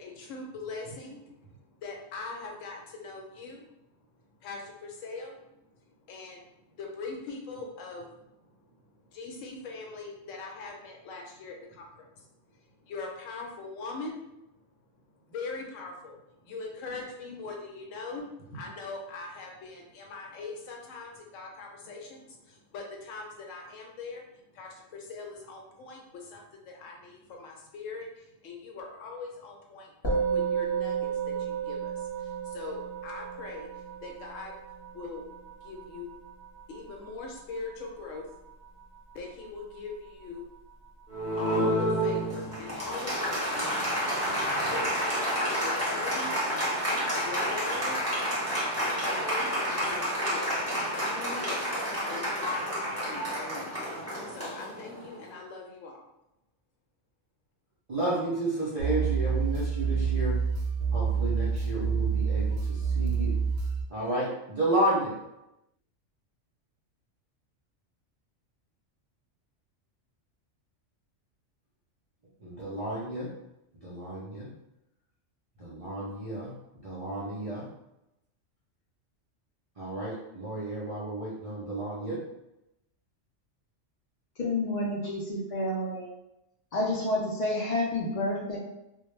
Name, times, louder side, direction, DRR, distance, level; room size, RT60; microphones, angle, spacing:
voice 1, 0.0-3.7 4.4-5.4 6.1-8.6 9.1-12.3 12.8-14.2 15.3-29.9 30.3-31.0 31.2-33.7 34.0-34.5 34.9-35.3 35.6-36.1 36.7-38.2 39.1-40.4 41.4-43.8 44.2-46.5 47.2-48.0 49.7-51.7 52.1-53.7 54.3-56.0, left 3 dB, 85° left, 1 dB, 1.0 m, -41 dB
Musical instrument, 30.0-39.6, right 6 dB, 25° left, 0.7 m, -34 dB
Applause, 41.1-55.2, equal, 15° right, 0.8 m, -29 dB
voice 2, 57.9-60.4 60.9-62.6 63.0-63.4 63.9-65.2 72.4-73.3 73.8-74.5 75.6-76.5 76.8-77.6 79.8-82.2, right 1 dB, 55° right, -8 dB, 0.4 m, -31 dB
sound 1, 58.8-63.8, right 5 dB, 85° right, 1.0 m, -27 dB
voice 3, 84.4-86.1 86.7-88.6, left 1 dB, 65° left, -3 dB, 0.4 m, -29 dB
2.2 x 2.1 x 3.0 m, 0.90 s
omnidirectional pair, 1.3 m